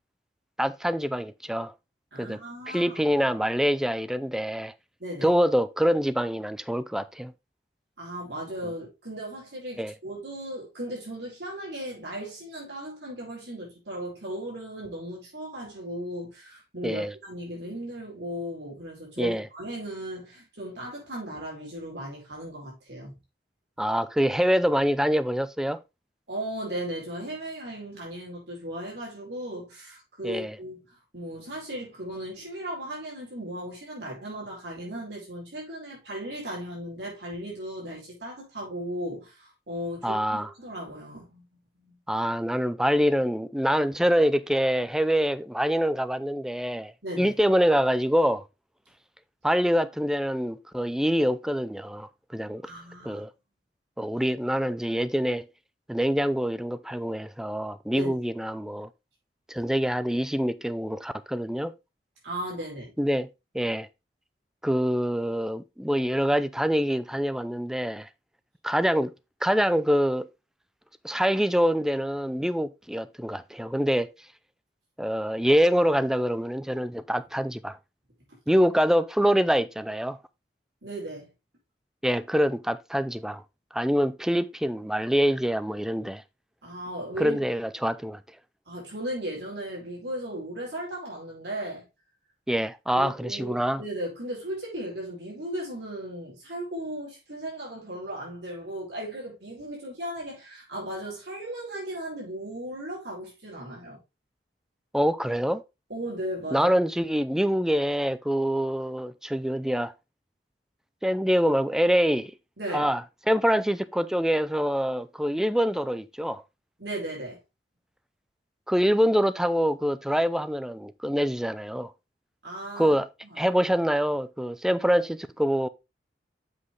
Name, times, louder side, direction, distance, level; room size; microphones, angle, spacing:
voice 1, 0.6-1.7 2.2-2.4 2.7-4.7 5.2-7.3 9.8-9.9 16.8-17.1 19.2-19.5 23.8-25.8 30.2-30.5 40.0-40.5 42.1-48.4 49.4-52.6 53.0-53.3 54.0-55.5 55.9-58.9 59.5-61.7 63.0-63.3 63.5-63.9 64.6-68.1 68.6-69.1 69.4-70.3 71.0-74.1 75.0-77.8 78.5-80.2 82.0-83.4 83.7-86.2 87.2-88.2 92.5-93.8 104.9-105.6 106.5-109.9 111.0-112.3 112.7-113.0 113.3-116.4 118.7-121.9 122.8-123.1 123.4-125.7, equal, 5° right, 0.4 m, -25 dB
voice 2, 2.1-3.0 5.0-5.3 8.0-23.2 26.3-30.9 31.1-41.4 41.8-41.9 47.0-47.3 52.6-53.2 57.9-58.2 62.2-62.9 80.8-81.3 86.6-87.4 88.7-91.8 92.9-104.0 105.9-106.7 112.6-112.9 116.8-117.4 122.4-123.0 123.3-123.4, right 1 dB, 75° right, 4.8 m, -36 dB
7.6 x 6.2 x 3.3 m
head